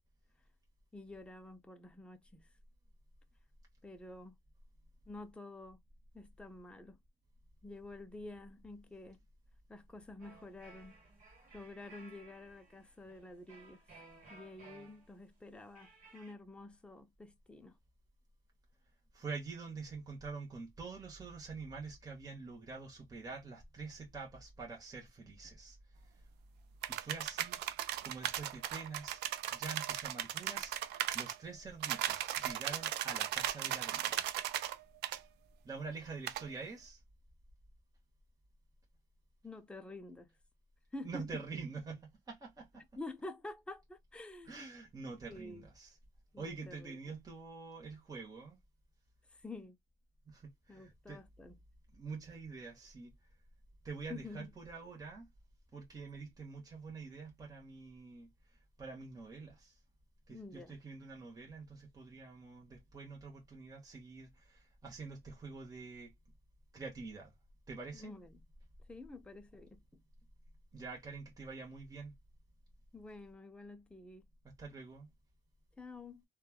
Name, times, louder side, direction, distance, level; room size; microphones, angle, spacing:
voice 1, 0.9-2.5 3.8-4.4 5.1-5.8 6.1-7.0 7.6-9.2 9.7-11.0 11.5-13.8 14.3-17.8 39.4-40.3 40.9-41.4 43.0-44.8 45.3-45.6 46.3-47.0 49.3-49.8 50.7-51.5 54.1-54.5 60.3-60.8 67.9-68.4 68.9-70.0 72.9-74.2 75.8-76.2, left 2 dB, 5° left, 0.5 m, -49 dB
Electric Guitar Test inside Music Shop, 10.2-16.3, right 3 dB, 45° right, 1.6 m, -59 dB
voice 2, 19.1-25.8 26.9-27.6 28.0-29.2 29.5-34.2 35.6-37.0 41.0-42.8 44.5-46.0 46.4-48.6 50.2-51.2 51.9-53.1 53.8-55.3 55.7-58.3 58.8-59.8 60.3-66.1 66.7-67.3 67.7-68.1 70.7-72.1 74.6-75.1, right 4 dB, 20° right, 1.1 m, -46 dB
buckling spring keyboard typing, 26.8-31.4 31.8-34.8 35.0-35.2 36.3-36.4, right 12 dB, 80° right, 0.4 m, -37 dB
3.2 x 2.3 x 2.3 m
cardioid pair, 110°, 17 cm